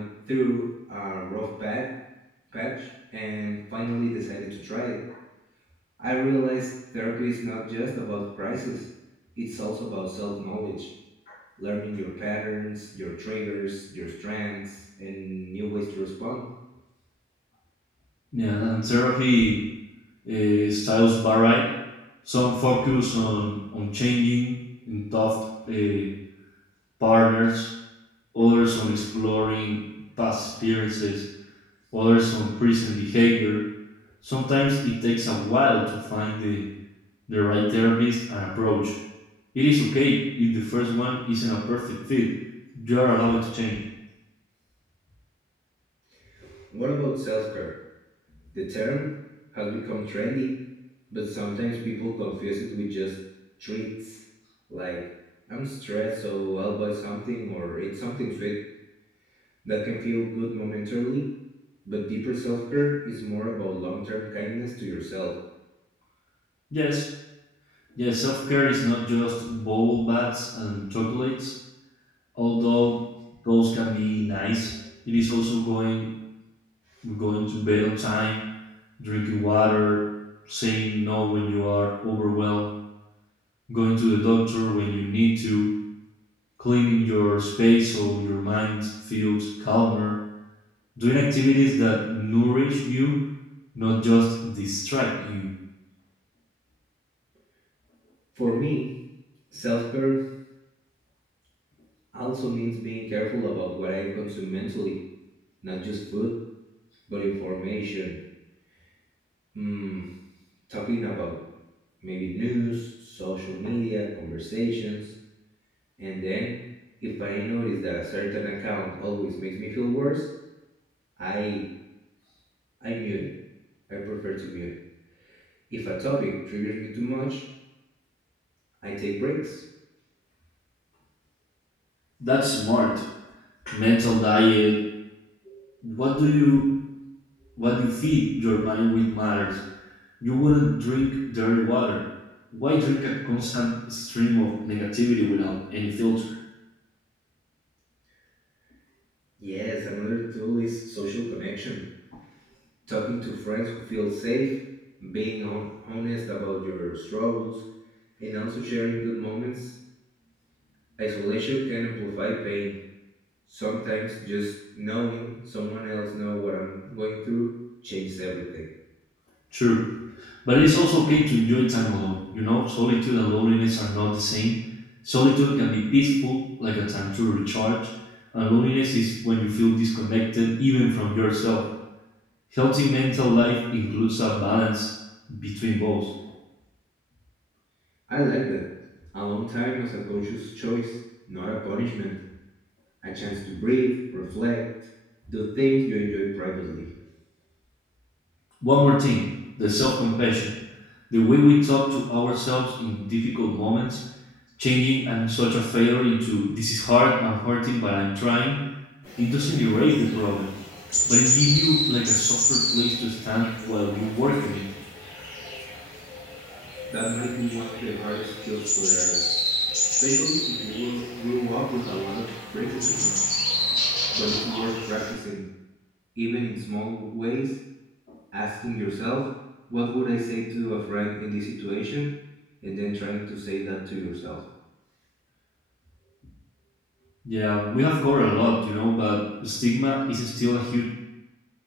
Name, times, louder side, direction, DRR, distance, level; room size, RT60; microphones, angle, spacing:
voice 1, 0.0-1.9 2.5-5.0 6.0-8.8 9.4-10.9 11.6-16.4 18.8-18.9 22.7-22.9 28.6-28.8 46.3-47.7 48.5-49.1 49.5-50.5 51.1-53.1 53.6-54.2 54.7-55.0 55.5-58.6 59.6-61.3 61.8-65.3 74.7-74.8 76.9-77.0 98.3-98.9 99.5-100.2 102.1-105.0 105.6-106.3 107.1-108.2 109.5-110.1 110.7-111.4 112.0-115.1 116.0-116.6 117.0-120.3 121.2-121.6 122.8-123.3 123.9-124.7 125.2-125.4 125.7-127.4 128.8-129.6 132.9-133.0 135.4-135.9 142.9-143.0 149.4-151.8 152.9-154.6 155.0-157.6 158.2-159.7 161.0-162.7 163.5-167.5 167.8-168.7 188.1-188.6 189.1-191.0 191.3-192.1 193.0-194.6 195.3-196.8 210.9-211.0 216.9-219.2 219.8-223.2 224.1-225.5 226.1-227.6 228.3-229.3 229.7-232.1 232.6-234.4, right 1 dB, 90° right, -8 dB, 1.4 m, -29 dB
voice 2, 18.3-19.6 20.2-21.7 22.3-24.6 24.9-25.3 25.7-26.1 27.0-27.7 28.3-29.8 30.2-31.2 31.9-33.6 34.2-36.6 37.3-38.9 39.5-42.3 42.7-43.8 66.7-67.0 68.0-71.5 72.4-73.0 73.4-74.7 75.1-76.1 77.0-78.4 79.0-80.1 80.5-82.7 83.7-85.7 86.6-90.2 91.0-93.2 93.7-95.5 113.6-113.7 132.2-133.0 133.7-134.8 135.8-136.7 137.6-139.6 140.2-142.0 142.5-146.3 169.5-169.8 170.2-174.6 175.0-177.8 178.3-181.6 182.5-184.9 185.3-186.1 198.6-199.3 199.6-200.5 201.1-204.0 204.6-208.7 209.2-210.5 211.0-214.6 228.1-228.2 237.2-240.8, left 1 dB, 45° left, -6 dB, 0.4 m, -22 dB
sound 1, 209.0-225.1, left 2 dB, 15° left, 1.0 m, -27 dB
2.8 x 2.4 x 2.2 m, 0.94 s
head